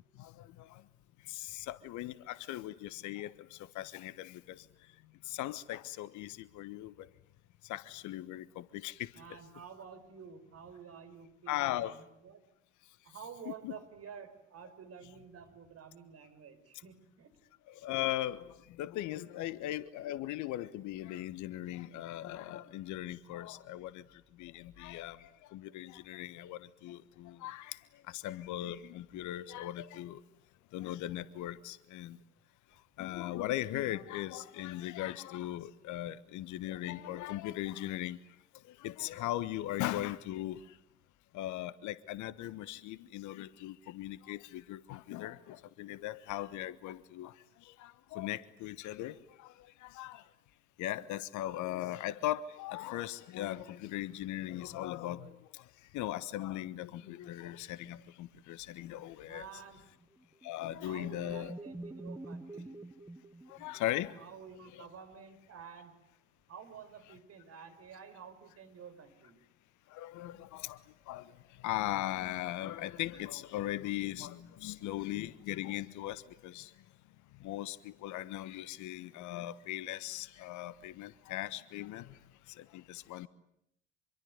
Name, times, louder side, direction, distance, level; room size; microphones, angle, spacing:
voice 1, 0.2-0.8 1.3-4.6 5.2-7.1 7.7-9.4 11.5-12.0 13.4-13.8 17.7-24.0 24.4-27.8 28.1-30.2 30.7-32.2 33.0-38.2 38.7-40.8 41.3-47.3 47.6-49.5 49.8-50.2 50.8-55.6 55.9-59.6 60.4-61.5 63.5-64.2 64.6-64.9 69.9-70.8 71.1-71.3 71.6-76.7 77.4-82.2 82.5-83.3, left 14 dB, 50° left, 1.3 m, -39 dB
voice 2, 9.2-12.4 13.0-17.4 59.3-59.9 60.8-62.8 64.2-65.9 66.5-69.4, right 7 dB, 40° right, 5.2 m, -50 dB
sound 1, 60.1-64.1, right 2 dB, 5° right, 1.4 m, -47 dB
26.0 x 23.0 x 9.6 m
hypercardioid pair, 70°, 37 cm